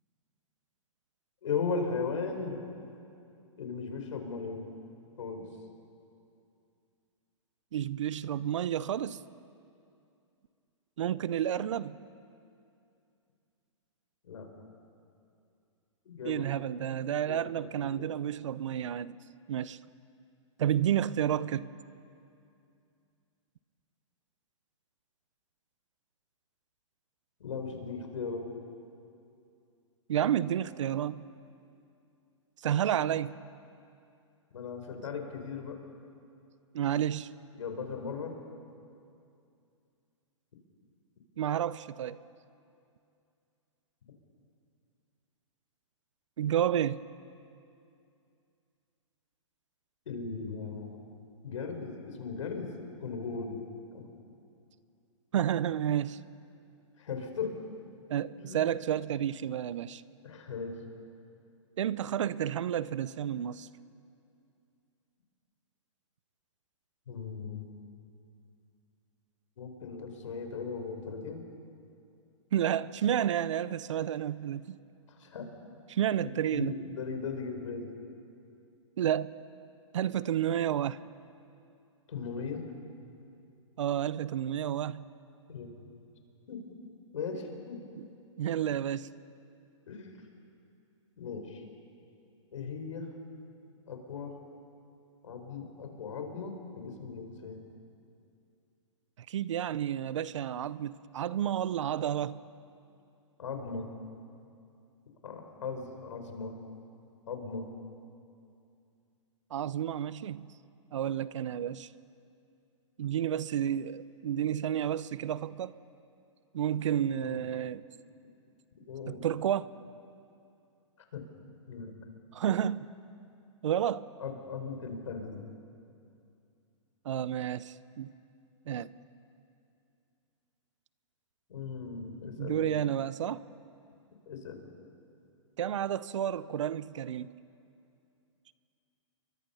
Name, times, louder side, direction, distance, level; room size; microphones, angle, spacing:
voice 1, 1.4-2.7 3.6-4.7 5.2-5.5 14.2-14.5 16.1-16.5 17.3-18.1 27.4-28.5 34.5-35.8 37.5-38.3 50.1-51.0 51.4-53.6 53.9-54.1 57.0-57.5 58.4-58.6 60.2-60.7 67.1-67.7 69.6-71.4 75.2-75.5 76.2-77.9 82.1-82.6 85.5-85.7 86.5-86.6 87.1-87.8 89.9-90.1 91.2-91.6 92.5-93.1 93.9-94.3 95.2-97.6 103.4-103.9 105.2-106.5 107.3-107.6 117.1-117.5 118.9-119.2 121.1-121.2 121.7-121.9 124.2-125.4 131.5-132.7 134.3-134.6, left 5 dB, 75° left, 4.5 m, -37 dB
voice 2, 7.7-9.2 11.0-12.0 16.2-19.2 19.5-19.8 20.6-21.7 30.1-31.3 32.6-33.4 36.7-37.3 41.4-42.2 46.4-47.0 55.3-56.2 58.1-60.0 61.8-63.7 72.5-74.8 75.9-76.8 79.0-79.3 79.9-81.0 83.8-85.1 88.0-88.1 88.4-89.1 99.3-102.4 109.5-110.5 110.9-111.9 113.0-115.7 116.5-117.8 119.1-119.7 122.3-122.9 123.6-124.1 127.0-128.1 128.7-128.9 132.4-133.4 135.6-137.3, right 10 dB, 70° right, 0.8 m, -31 dB
29.5 x 24.0 x 5.6 m
hypercardioid pair, 130°, 17 cm